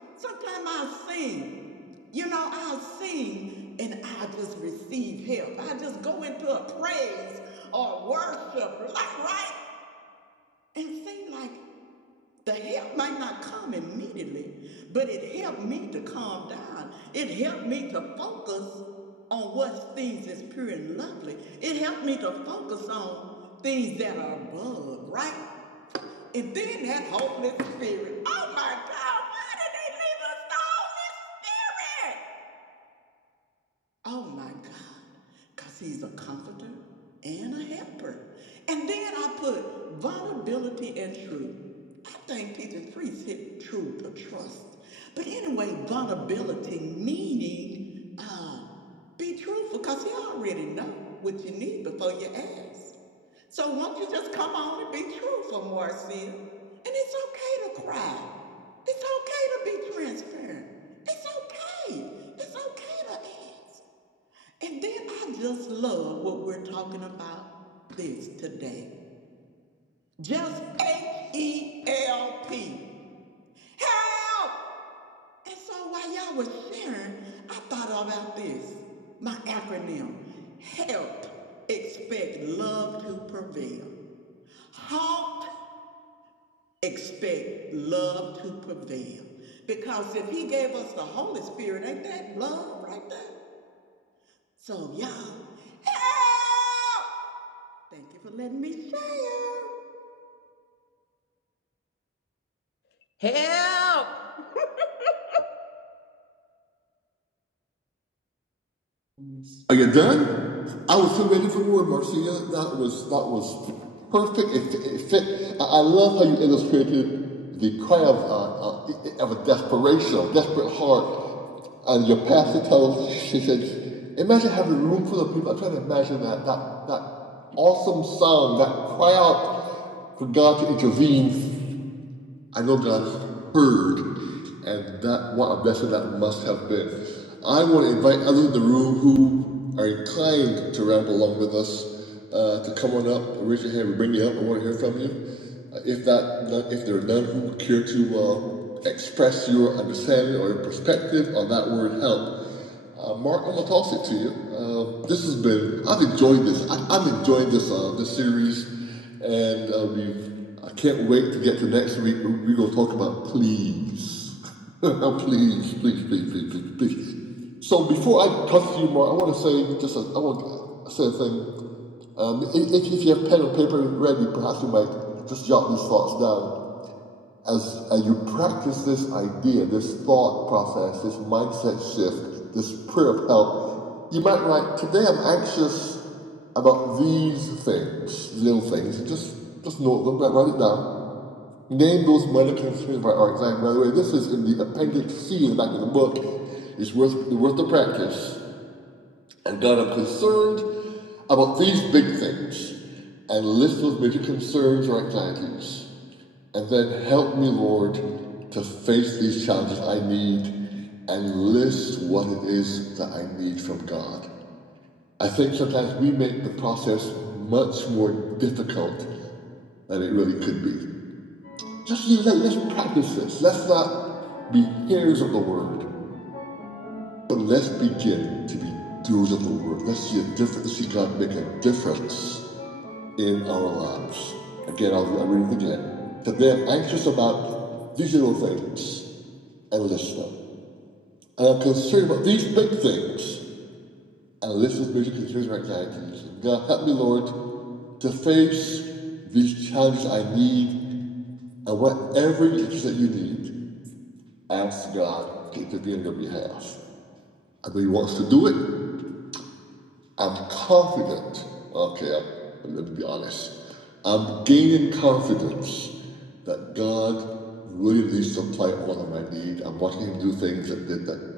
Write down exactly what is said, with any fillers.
Sometimes I'll sing, you know, I'll sing and I just receive help. I just go into a praise or worship, like, right? And seem like the help might not come immediately, but it helped me to calm down. It helped me to focus on what things is pure and lovely. It helped me to focus on things that are above, right? And then that Holy Spirit, oh my God, why did they leave us the Holy Spirit? Oh my God, because he's a comforter and a helper. And then I put vulnerability and truth. I think teaching priests hit truth or trust. But anyway, vulnerability meaning uh, be truthful, because you already know what you need before you ask. So won't you just come on and be truthful, Marcia? And it's okay to cry. It's okay to be transparent. It's okay. It's okay to ask. And then I just love what we're talking about this today. Just H E L P. Help! And so while y'all was sharing, I thought about this. My acronym. Help. Expect love to prevail. Halt. Expect love to prevail. Because if he gave us the Holy Spirit, ain't that love right there? So y'all, help! Thank you for letting me share. Help! Are you done? I was so ready for the word, Marcia. That was that was perfect. It, it fit. I love how you illustrated the cry of uh, uh, of a desperation, a desperate heart. And your pastor tells, she said, imagine having a room full of people. I'm trying to imagine that that that awesome sound, that cry out for God to intervene. I know God heard, and that what a blessing that must have been. I want to invite others in the room who are inclined to ramble along with us uh, to come on up. Raise your hand. We bring you up. I want to hear from you. Uh, if that, if there are none who would care to uh, express your understanding or your perspective on that word help, uh, Mark, I'm gonna toss it to you. Uh, this has been. I've enjoyed this. I, I'm enjoying this uh, this series, and uh, we. I can't wait to get to next week. We're gonna talk about please, please, please, please, please, please, please. So before I talk to you more, I want to say just a, I want to say a thing. Um, if, if you have pen and paper ready, perhaps you might just jot these thoughts down. As, as you practice this idea, this thought process, this mindset shift, this prayer of help, you might write, today I'm anxious about these things, little things. Just, just note them, write it down. Name those minor concerns by our exam. By the way, this is in the appendix C in the back of the book. It's worth, worth the practice. And God, I'm concerned about these big things. And list those major concerns or anxieties. And then help me, Lord, to face these challenges I need and list what it is that I need from God. I think sometimes we make the process much more difficult than it really could be. Just let, let's practice this. Let's not be hearers of the word. But let's begin to be doers of the word. Let's see a difference. Let's see God make a difference in our lives. Again, I'll, I'll read it again. Today I'm anxious about these little things and list them. And I'm concerned about these big things and list those major concerns or anxieties. And God, help me, Lord, to face these challenges I need, and whatever it is that you need, ask God to intervene on your behalf. I know He wants to do it. I'm confident. Okay, I'm, let me be honest. I'm gaining confidence that God really does supply all of my need. I'm watching Him do things that, that, that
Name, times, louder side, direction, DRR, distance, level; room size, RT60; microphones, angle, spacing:
voice 1, 0.2-1.5 2.1-9.6 10.7-11.5 12.5-18.7 19.3-23.3 23.6-25.4 25.9-26.1 26.3-32.2 34.0-35.0 35.6-36.8 37.2-41.5 42.0-44.6 44.8-47.8 48.2-48.6 49.2-52.7 53.5-56.4 56.8-58.3 58.9-60.7 61.1-62.1 62.4-63.6 64.4-67.4 67.9-68.9 70.2-72.8 73.6-74.6 75.4-78.7 79.2-80.1 80.6-81.2 81.7-83.8 84.5-85.5 86.8-93.4 94.6-95.4 95.8-97.1 97.9-99.7, right 3 dB, 80° right, 6 dB, 0.8 m, -31 dB
voice 2, 103.2-105.5, left 5 dB, 60° left, 12 dB, 0.4 m, -25 dB
voice 3, 109.7-110.3 110.9-113.8 114.1-117.1 117.5-121.1 121.8-123.8 124.2-126.6 126.9-127.0 127.5-129.4 130.2-131.5 132.5-133.2 133.5-139.4 139.8-141.8 142.3-145.2 145.7-148.4 148.8-152.2 153.0-160.2 160.6-164.5 164.8-167.1 167.6-171.4 172.2-174.9 175.3-176.5 177.4-182.2 182.5-183.5 184.1-186.0 186.6-189.3 189.6-190.9 191.7-196.2 196.5-198.4 199.4-200.6 201.3-202.7 203.3-205.8 206.5-208.0 208.5-210.4 211.1-214.2 215.2-219.0 219.9-220.8 221.9-223.9 224.5-225.8 227.3-228.8 229.0-232.4 233.2-234.3 234.7-235.8 236.2-237.4 238.0-239.0 239.7-240.3 241.4-243.4 244.4-247.2 248.0-248.8 249.3-250.7 251.7-253.4 254.5-255.3 255.5-256.7 257.6-258.6 259.3-259.4 260.2-261.4 261.7-262.2 262.6-263.8 264.0-265.9 266.5-267.2 267.7-271.2, right 1 dB, 30° right, 4 dB, 0.7 m, -22 dB
sound 1, 221.4-237.0, equal, 75° left, 3.0 m, -39 dB
19.5 x 13.0 x 2.6 m, 2.3 s
head